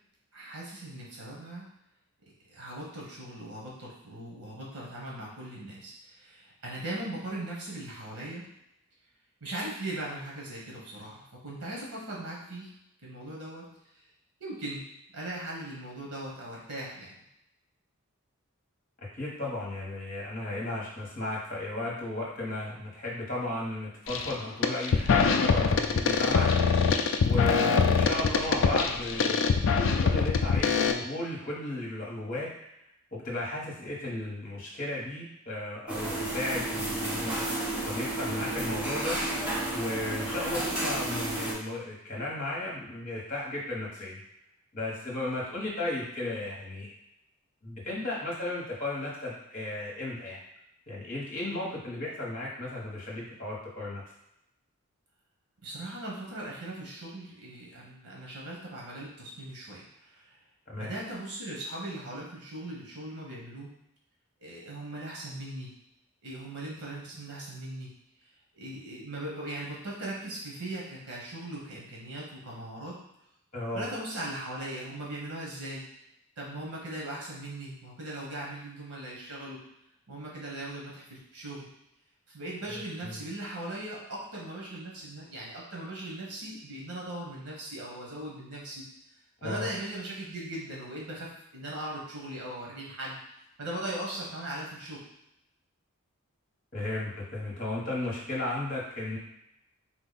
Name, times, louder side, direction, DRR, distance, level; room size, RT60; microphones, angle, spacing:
voice 1, 0.3-1.7 2.5-8.5 9.4-12.7 13.0-14.0 14.4-14.9 15.1-17.1 55.6-60.4 60.8-63.7 64.4-65.7 66.2-67.9 68.6-73.0 73.7-75.8 76.4-79.6 80.1-81.7 82.3-88.8 89.4-93.2 93.6-95.0, right 1 dB, 90° right, -3 dB, 1.2 m, -39 dB
voice 2, 19.2-26.5 27.2-32.5 33.1-39.2 39.7-44.2 44.7-46.9 47.6-50.4 50.9-54.0 60.7-60.9 73.5-73.8 83.0-83.2 89.4-89.7 96.7-99.2, left 2 dB, 35° left, -4 dB, 1.3 m, -35 dB
sound 1, 24.1-24.3 24.6-30.9, left 5 dB, 55° left, 0.3 m, -24 dB
sound 2, 35.9-41.5, right 1 dB, 5° right, 0.7 m, -32 dB
3.9 x 2.6 x 4.1 m, 0.82 s
head